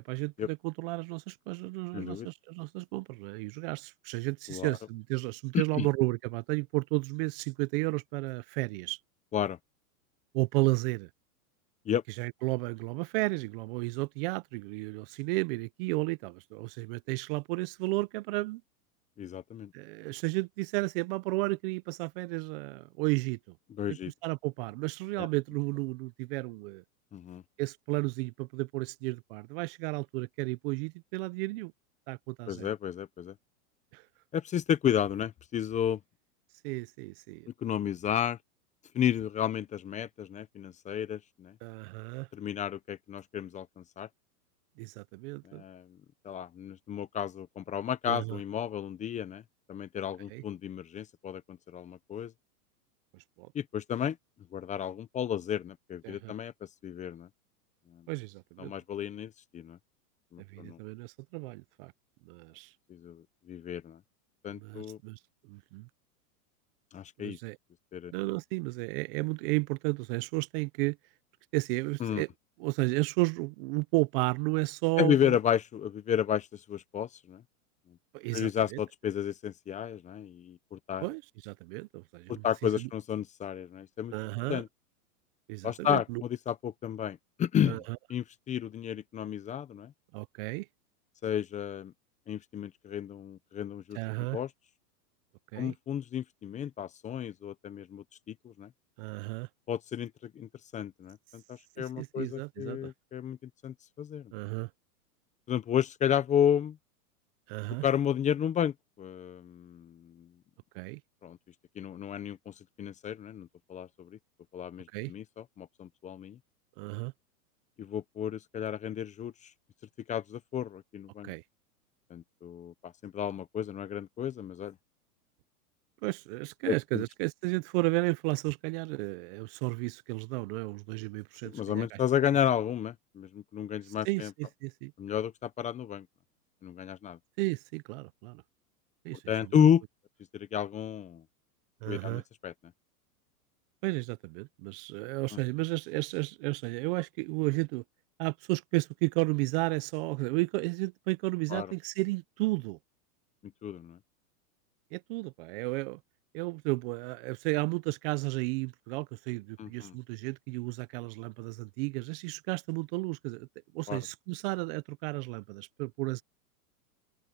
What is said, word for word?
para a gente Eu poder controlar as nossas coisas, as sem dúvida, nossas, as nossas compras, não é? E os gastos. Porque se a gente se, se, claro. se meteres lá se meteres lá uma rubrica, pá, tenho que pôr todos os meses cinquenta euros para férias Claro. ou para lazer. Yep. Que já engloba, engloba férias, engloba ir ao teatro, ir, ir ao cinema, ir aqui ou ali, tal. Mas, ou seja, mas tens que lá pôr esse valor que é para. Exatamente. Eh, se a gente disser assim, pá, para o ano eu queria ir passar férias ah, ao Egito, Do tem que Egito. começar a poupar. Mas se É. realmente não, não, não tiver um, eh, Uhum. esse planozinho para poder pôr esse dinheiro de parte, vai chegar à altura que quer ir para o Egito e não tem lá dinheiro nenhum. Está a conta a Pois é, zero. pois é, pois é. É preciso ter cuidado, né? Preciso Sim, sim, sim. economizar, definir realmente as metas, né? Financeiras, né? Aham, Determinar o que é que nós queremos alcançar. exatamente. Ahm, sei lá, neste- no meu caso, comprar uma casa, um Aham, imóvel um dia, né? Também ter algum ok. fundo de emergência, pode acontecer alguma coisa. Pois pode. E depois também guardar algum para o lazer, né? Porque a vida Aham. também é para se viver, não é? Ahm, Pois, Senão exatamente. mais valia nem existir, não é? A Uma pessoa vida não também não é só trabalho, de facto. Mas, precisa viver, não é? mas, Portanto, mas, uhum. acho que é Mas isso. é. Preciso ter. Não, não, sim, mas é, é, é muito é importante, ou seja, as pessoas têm que. Porque é assim, é- Hum, é- ou seja, as pessoas, o, o poupar não é É só. viver abaixo, a viver abaixo das suas posses, não é? Priorizar só Exatamente. despesas essenciais, não é? E cortar, Pois, exatamente. Ou seja, não cortar precisa. coisas que não são necessárias, não é? Isso é muito Aham, importante. Lá está, exatamente. Não, como eu disse há pouco também, aham, investir o dinheiro economizado, não é? ok. Seja em investimentos que rendam, que rendam juros Aham, compostos, ok. como fundos de investimento, ações ou até mesmo outros títulos, não é? Aham. Pode ser inter- interessante, não é? Portanto, acho que Sim, é sim, uma sim, coisa exato, exato. que, que é muito interessante de se fazer. Não é? Aham, Por exemplo, hoje se calhar vou aham, colocar o meu dinheiro num banco. hum, ok. Pronto, isto aqui não, não é nenhum conceito financeiro, né? Não estou a falar sobre isso, estou a falar mesmo de Ok. mim só, uma opção pessoal minha. Aham, E vou pôr, se calhar, a render juros em certificados de aforro aqui no ok. banco. Portanto, pá, sempre dá alguma coisa, não é grande coisa, mas olha, Pois, é esquece, quer dizer, fixe. esquece, se a gente for a ver a inflação, se calhar eh, é o serviço que eles dão, não é? Uns dois vírgula cinco por cento se Mas ao calhar menos estás a ganhar algum, né? Mesmo que não ganhes mais sim, sim, tempo. sim, sim. É melhor do que estar parado no banco, né? E não ganhas nada. Sim, sim, claro, claro. Isso, isso é Portanto, muito muito é preciso ter aqui algum cuidado aham. nesse aspecto, né? Pois, exatamente, mas, eh, ou Hum, seja, mas as estas ou seja, eu acho que o a gente há pessoas que pensam que economizar é só o eco a gente para economizar Claro, tem que ser em tudo, em tudo, não é? é tudo, pá, é o é o é o por exemplo, eh, eu sei há muitas casas aí em Portugal que eu sei, eu conheço Uhum, muita gente que usa aquelas lâmpadas antigas, assim, isso gasta muita luz, quer dizer, até ou seja, claro. se começar a a trocar as lâmpadas por por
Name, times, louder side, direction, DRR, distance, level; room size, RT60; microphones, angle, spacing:
voice 1, 0.0-9.0 10.3-11.1 12.2-18.6 19.7-23.4 23.9-24.0 24.2-26.8 27.6-31.7 32.1-32.7 33.9-34.0 36.6-37.5 41.6-42.3 44.8-45.6 48.1-48.4 50.3-50.4 53.4-53.5 56.0-56.3 58.1-58.7 60.5-61.9 62.3-62.7 64.6-65.2 65.5-65.9 67.2-67.6 68.1-71.0 71.5-72.3 72.6-75.4 78.1-78.8 81.0-82.4 82.8-82.9 84.1-84.6 85.5-86.2 87.7-87.8 90.1-90.7 93.9-94.4 95.5-95.7 99.0-99.5 102.0-102.9 104.3-104.7 107.5-107.8 110.7-111.0 114.9-115.1 116.8-117.1 121.2-121.4 126.0-132.0 134.0-134.9 137.4-138.4 139.0-139.7 141.8-142.2 143.8-147.8 148.2-152.8 154.9-156.0 156.3-163.5 163.7-166.2, right 25 dB, 35° right, 0.7 m, -33 dB
voice 2, 1.9-2.3 4.5-4.8 5.5-5.9 9.3-9.6 11.9-12.0 19.2-19.7 23.8-24.1 25.2-25.3 27.1-27.4 32.5-33.3 34.3-36.0 37.6-38.4 38.9-41.5 42.3-44.1 45.4-45.9 46.2-49.4 49.7-52.3 53.5-54.2 54.5-56.5 56.8-57.3 57.9-58.0 58.6-59.8 60.3-60.8 62.9-64.0 64.4-65.0 66.9-67.4 67.9-68.1 72.0-72.2 75.0-77.4 78.3-81.1 82.3-84.1 84.5-84.7 85.6-87.8 88.1-89.9 91.2-91.9 92.3-94.0 94.3-94.5 95.6-98.7 99.7-104.3 105.5-106.8 107.8-110.3 111.2-111.4 111.8-114.2 114.5-116.4 117.8-119.5 120.1-121.3 122.1-124.7 126.7-127.0 131.4-134.3 135.0-136.1 136.6-137.2 139.3-139.8 140.3-141.2 141.9-142.5 151.5-151.7 153.6-154.0 159.6-160.0 163.9-164.0, left 9 dB, 15° left, 0.8 m, -32 dB
open air
hypercardioid pair, 140°, 46 cm